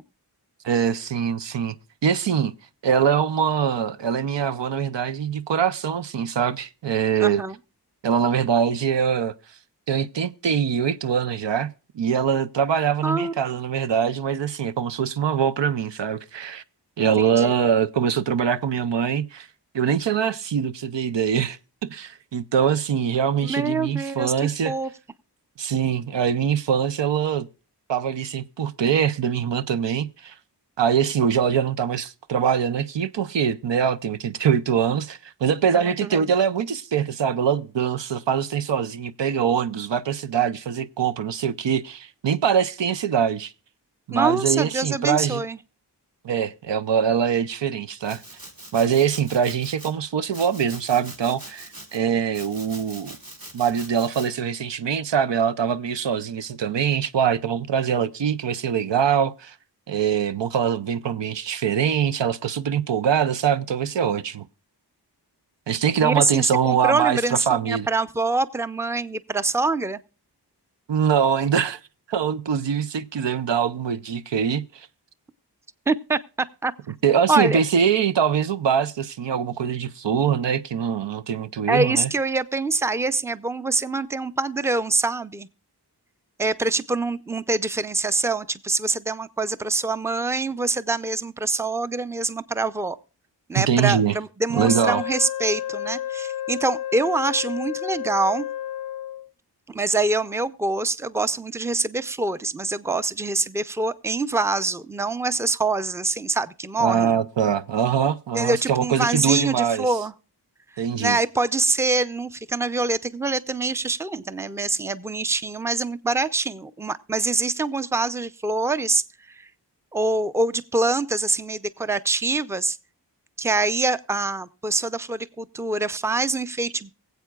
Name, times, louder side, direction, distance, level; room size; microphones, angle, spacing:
voice 1, 0.6-1.8 2.0-2.5 2.8-7.4 8.0-9.3 9.9-16.6 17.0-19.5 19.7-24.7 25.6-27.5 27.9-30.3 30.8-43.5 44.1-45.4 46.2-48.2 48.7-53.2 53.5-59.6 59.9-64.5 65.7-67.9 70.9-71.8 72.1-74.9 77.0-82.1 93.5-94.2 94.5-95.0 106.8-109.9 110.8-111.2, right 8 dB, 85° right, 0.6 m, -23 dB
voice 2, 7.2-7.6 13.0-13.3 17.0-17.5 23.4-24.3 24.6-24.9 35.7-36.2 44.1-45.6 66.0-70.0 75.9-76.2 76.6-76.7 77.3-77.6 81.7-85.5 86.4-93.0 93.5-98.5 99.7-107.1 108.3-110.1 110.7-119.5 119.9-122.8 123.4-126.9, right 3 dB, 5° right, 0.5 m, -25 dB
Domestic sounds home sounds, 48.0-49.9 50.3-52.0 52.3-54.3, right 1 dB, 55° right, 2.7 m, -42 dB
Wind instrument woodwind instrument, 94.6-99.3, left 11 dB, 55° left, 0.4 m, -31 dB
23.5 x 8.1 x 2.3 m
wide cardioid pair, 75°, 42 cm